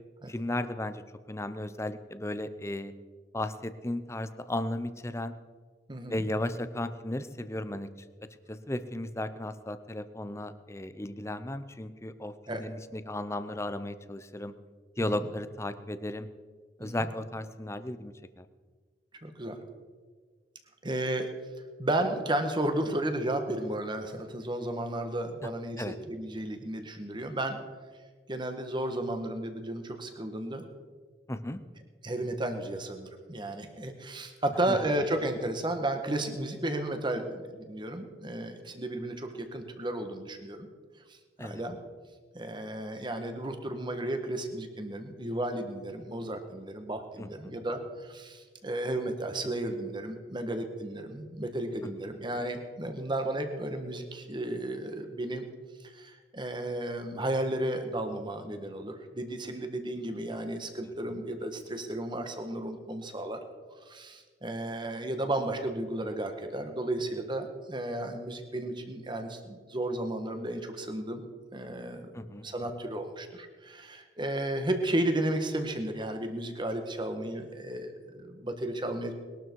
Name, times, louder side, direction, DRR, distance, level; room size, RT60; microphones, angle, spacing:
voice 1, 0.3-1.0 1.3-2.9 3.3-5.3 6.1-7.9 8.5-14.5 15.0-16.3 16.8-18.4 25.8-25.9 31.3-31.6 34.7-34.8 41.4-41.6 47.2-47.3 60.8-60.9 72.1-72.4, left 1 dB, 15° left, 12 dB, 0.7 m, -35 dB
voice 2, 5.9-6.2 12.5-12.6 15.0-15.2 16.8-17.1 19.2-19.6 20.8-21.3 21.8-27.6 28.3-30.6 32.0-40.7 41.1-41.8 42.3-55.4 55.8-63.4 63.9-71.2 71.5-79.1, right 1 dB, 25° right, 6 dB, 1.6 m, -33 dB
20.5 x 12.5 x 4.7 m, 1.5 s
head